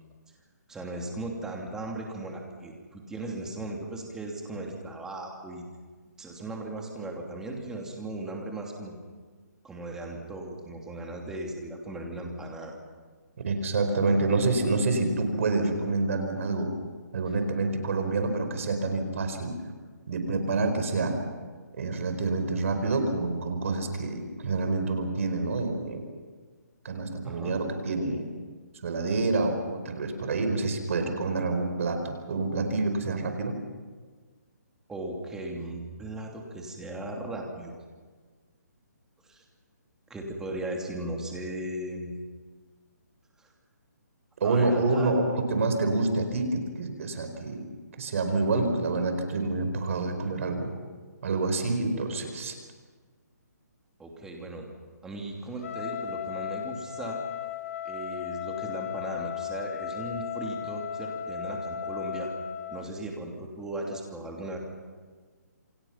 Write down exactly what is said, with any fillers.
O sea, no es como tanta hambre como la que tú tienes en este momento, pues que es como el trabajo y o sea, es un hambre más como de agotamiento, sino es como un hambre más como, como de antojo, como con ganas de salir a comer una empanada. Exactamente. No sé si, no sé si tú puedes recomendarme algo, algo netamente colombiano, pero que sea también fácil de preparar, que sea eh, relativamente rápido, con, con cosas que generalmente uno tiene, ¿no? En, en canasta familiar o que tiene su heladera o tal vez por ahí. No sé si puedes recomendar algún plato, algún platillo que sea rápido. Ok, un plato que sea rápido. ¿Qué te podría decir? No sé. O, A ver, o uno acá. lo que más te guste a ti, que, que- que, o sea, que, que sea muy bueno, porque la verdad que estoy muy antojado de comer algo, algo así, entonces, Ok, bueno, a mí, como te digo, pues lo que más me gusta es lo que es la empanada. Me gusta, es un frito, ¿cierto? Que venden acá en Colombia. No sé si de pronto tú hayas probado alguna.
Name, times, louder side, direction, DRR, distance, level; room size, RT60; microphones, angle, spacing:
voice 1, 0.7-5.7 6.2-9.0 9.6-12.7 14.1-14.2 27.2-27.5 34.9-37.8 39.3-39.4 40.1-42.1 43.4-43.5 44.4-45.1 48.4-48.6 54.0-54.7 55.0-57.2 57.8-62.3 62.7-64.6, right 2 dB, 5° right, 0 dB, 2.9 m, -37 dB
voice 2, 13.4-16.7 17.1-19.6 20.1-21.2 21.8-26.0 26.8-28.2 28.8-33.6 44.4-47.7 48.0-50.7 51.2-52.5, right 3 dB, 50° right, 6 dB, 4.9 m, -27 dB
Trumpet, 55.6-62.9, left 8 dB, 50° left, 2.0 m, -35 dB
28.0 x 25.0 x 5.9 m, 1.5 s
hypercardioid pair, 165°, 9 cm